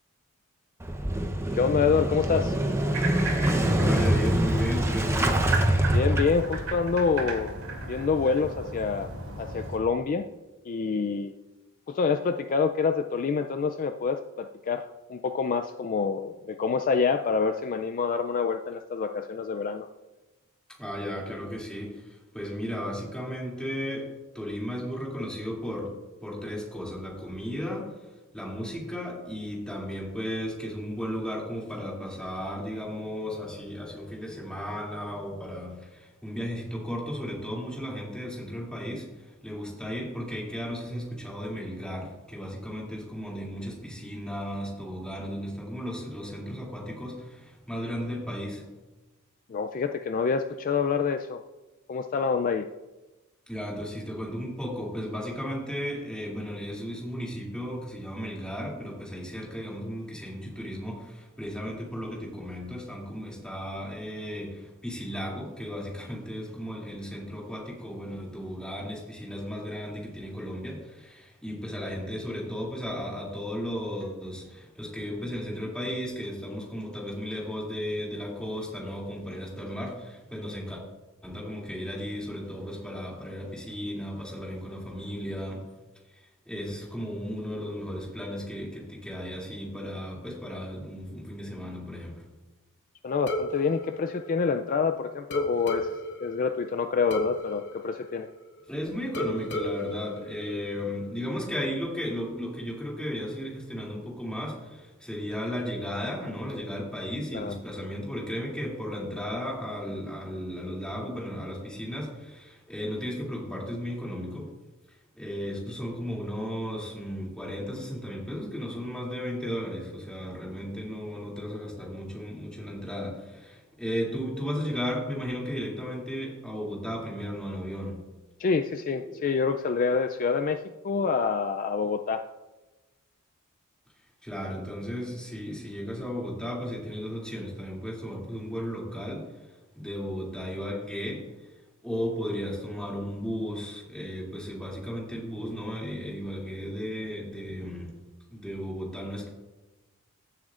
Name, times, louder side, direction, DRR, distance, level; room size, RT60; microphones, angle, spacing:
Motorcycle / Engine starting, 0.8-6.7, right 1 dB, 10° right, 0.8 m, -25 dB
voice 1, 1.5-2.6 5.9-7.5 7.9-9.1 9.4-10.2 10.7-11.3 11.9-19.9 49.5-51.4 51.9-52.7 93.0-95.9 96.2-98.3 107.3-107.5 128.4-132.3, left 5 dB, 40° left, 8 dB, 0.3 m, -27 dB
sound 1, 2.9-9.8, right 3 dB, 85° right, 3.1 m, -35 dB
voice 2, 3.7-5.3 20.8-24.1 24.3-25.9 26.2-28.0 28.3-48.7 53.5-80.8 81.2-85.7 86.1-92.2 98.7-114.5 114.9-128.0 129.0-129.2 134.2-139.5 139.7-141.3 141.8-147.9 148.3-149.3, equal, 5° left, -4 dB, 2.6 m, -35 dB
sound 2, 93.3-94.9 95.3-98.7 99.1-101.1, right 1 dB, 55° left, 1.1 m, -34 dB
15.0 x 7.8 x 2.5 m, 1.1 s
head